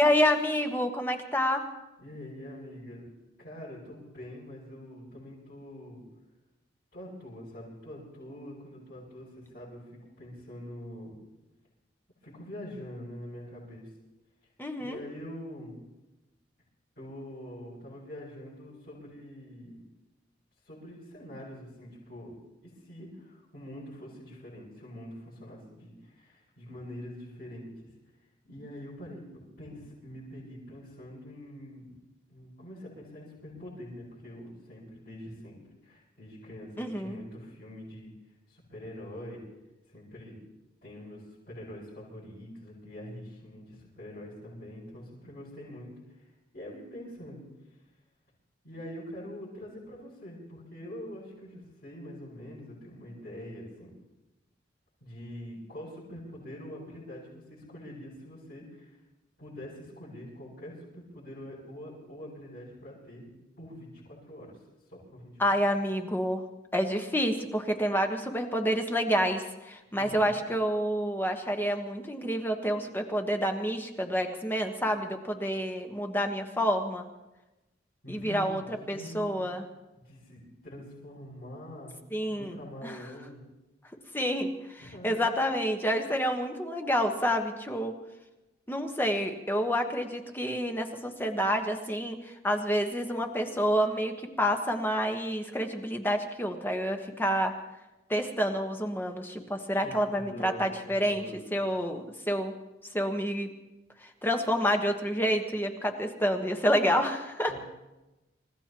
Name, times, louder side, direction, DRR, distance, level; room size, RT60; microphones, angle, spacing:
voice 1, 0.0-1.6 14.6-15.0 36.8-37.2 65.4-66.4 66.7-77.0 78.1-79.7 82.1-83.1 84.1-87.9 88.7-97.5 98.1-101.2 101.5-102.5 102.9-103.5 104.0-107.5, equal, 10° left, 4 dB, 1.3 m, -28 dB
voice 2, 2.0-3.0 3.4-6.0 6.9-9.8 10.2-11.1 12.2-13.9 14.8-15.8 17.0-19.8 20.7-22.3 22.8-27.9 28.4-29.3 29.6-31.9 32.3-38.1 38.5-39.4 39.9-40.4 40.8-45.9 46.5-47.4 48.6-53.9 55.0-58.9 59.4-63.3 63.6-64.6 64.9-65.4 65.7-65.8 70.0-70.4 78.0-79.6 79.9-83.4 84.8-85.2 99.8-101.4 107.4-107.6, left 1 dB, 55° left, -12 dB, 7.9 m, -44 dB
29.0 x 16.0 x 3.0 m, 1.0 s
head